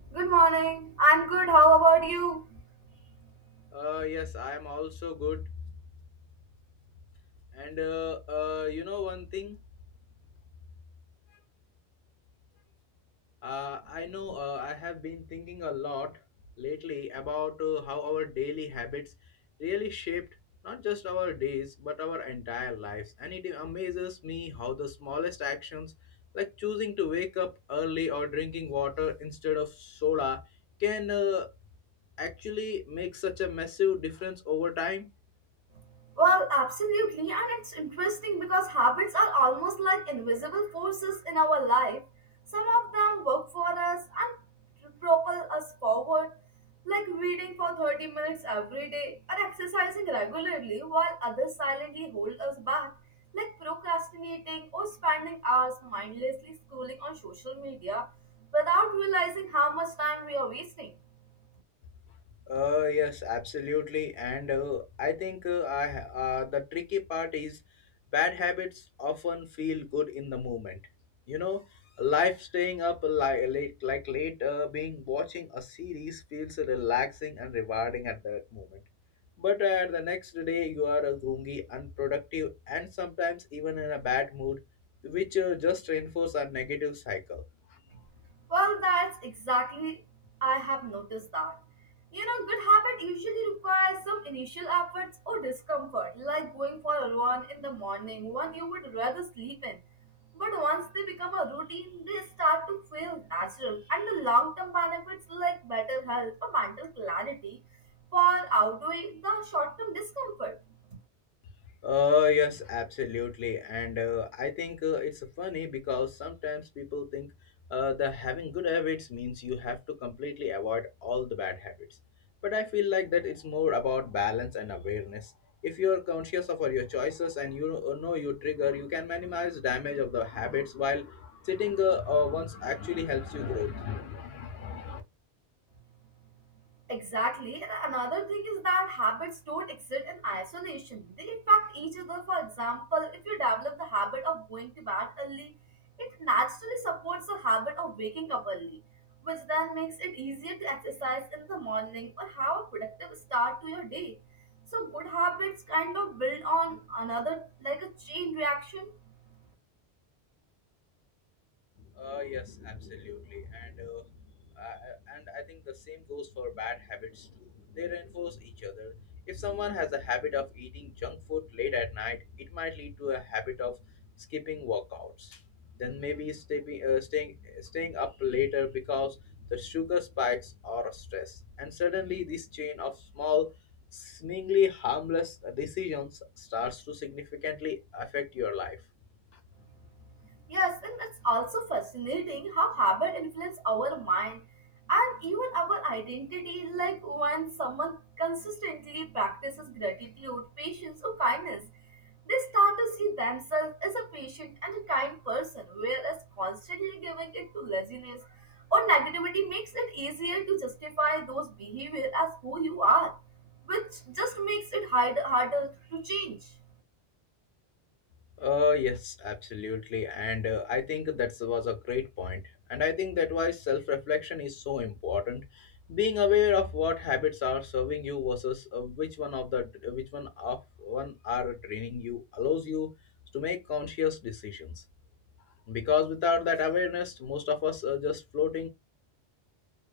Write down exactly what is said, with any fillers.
Good morning. I'm good. How about you? Uh, yes, I am also good. And uh, uh, you know one thing, uh, I know uh, I have been thinking a lot lately about uh, how our daily habits really shaped not just our days but our entire lives. And it amazes me how the smallest actions, like choosing to wake up early or drinking water instead of soda, can uh, actually make such a massive difference over time. Well, absolutely. And it's interesting because habits are almost like invisible forces in our life. Some of them work for us and propel us forward, like reading for thirty minutes every day or exercising regularly, while others silently hold us back, like procrastinating or spending hours mindlessly scrolling on social media without realizing how much time we are wasting. Uh, yes, absolutely. And uh, I think uh, I, uh, the tricky part is bad habits often feel good in the moment. You know, life staying up like late, like late, uh, being watching a series feels relaxing and rewarding at that moment. But uh, the next day, you are uh, grungy, unproductive, and sometimes even in a bad mood, which uh, just reinforce a negative cycle. Well, that's exactly I have noticed that. You know, good habit usually requires some initial efforts or discomfort, like going for a run in the morning when you would rather sleep in. But once they become a routine, they start to feel natural, and the long-term benefits like better health or mental clarity far outweigh the short-term discomfort. Uh, yes, absolutely. And uh, I think uh, it's funny because sometimes people think uh, that having good habits means you have to completely avoid all the bad habits. But I feel like that it's more about balance and awareness. If you're conscious of your choices and you know you trigger, you can minimize damage of the habits while sitting uh, uh, once actually helps you grow. Exactly. And another thing is that habits don't exist in isolation. They affect each other. For example, if you develop the habit of going to bed early, it naturally supports the habit of waking up early, which then makes it easier to exercise in the morning or have a productive start to your day. So good habits kind of build on another like a chain reaction. Uh, yes, absolutely, and uh, uh, and I think the same goes for bad habits too. They reinforce each other. If someone has a habit of eating junk food late at night, it might lead to a habit of skipping workouts. Then maybe staying uh, staying staying up later because the sugar spikes or stress, and suddenly this chain of small, seemingly harmless decisions starts to significantly affect your life. Yes, and it's also fascinating how habit influence our mind and even our identity. Like when someone consistently practices gratitude, patience, or kindness, they start to see themselves as a patient and a kind person, whereas constantly giving it to laziness or negativity makes it easier to justify those behavior as who you are, which just makes it hard, harder to change. Uh, yes, absolutely. And uh, I think that was a great point. And I think that why self reflection is so important. Being aware of what habits are serving you versus uh, which one of the which one of one are draining you allows you to make conscious decisions. Because without that awareness, most of us are just floating.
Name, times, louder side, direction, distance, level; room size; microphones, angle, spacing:
voice 1, 0.0-2.6 36.2-42.0 42.5-44.4 44.8-46.3 46.8-53.0 53.3-58.1 58.5-60.9 88.5-90.0 90.4-91.6 92.1-99.8 100.4-107.6 108.1-110.5 136.9-145.5 146.0-148.8 149.2-154.1 154.7-158.9 190.5-194.4 194.9-201.7 202.3-208.2 208.7-213.2 213.7-216.4, right 2 dB, 40° right, 0.7 m, -29 dB
voice 2, 3.7-5.4 7.5-9.6 13.4-16.2 16.6-19.1 19.6-20.3 20.6-25.9 26.3-30.4 30.8-31.5 32.2-35.1 62.5-67.6 68.1-70.8 71.3-71.6 72.0-78.8 79.4-84.6 85.0-87.4 111.8-117.3 117.7-121.7 122.4-125.3 125.6-135.0 162.0-164.0 164.6-165.6 165.9-168.9 169.3-173.7 174.3-175.4 175.8-179.2 179.5-183.5 183.9-188.8 218.4-222.4 222.7-232.9 233.3-234.7 235.7-238.7, left 7 dB, 70° left, 0.8 m, -31 dB
2.7 x 2.0 x 2.3 m
omnidirectional pair, 1.1 m